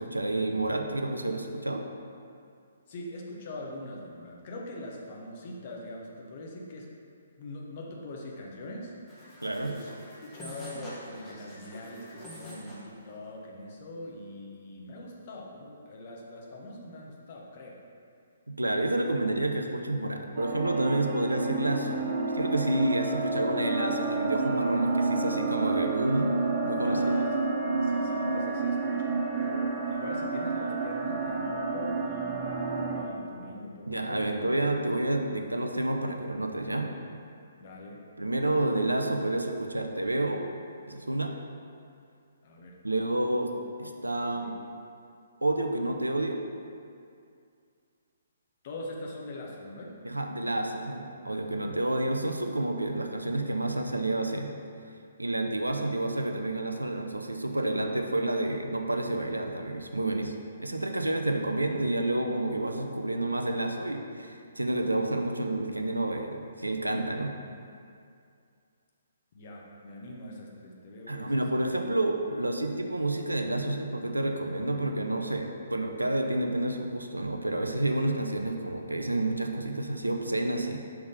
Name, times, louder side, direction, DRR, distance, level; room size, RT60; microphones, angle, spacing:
voice 1, 0.0-1.9 9.4-9.7 18.5-22.1 22.3-27.2 33.9-36.9 38.2-40.4 40.9-41.3 42.8-43.5 43.8-44.5 45.4-46.4 50.0-54.5 55.2-60.3 60.6-67.3 71.1-80.8, right 1 dB, 80° right, 4 dB, 0.5 m, -29 dB
voice 2, 2.9-6.9 7.4-8.9 9.6-9.9 10.2-17.8 26.8-34.4 37.6-38.0 42.4-42.8 44.2-44.5 48.6-49.9 69.3-71.3, left 1 dB, 40° left, -2 dB, 1.0 m, -43 dB
sound 1, 9.1-12.9, left 1 dB, 10° left, 1.2 m, -45 dB
sound 2, 20.4-33.0, right 3 dB, 35° right, 0.7 m, -29 dB
5.7 x 3.7 x 5.5 m, 2.4 s
figure-of-eight pair, 130°, 0 cm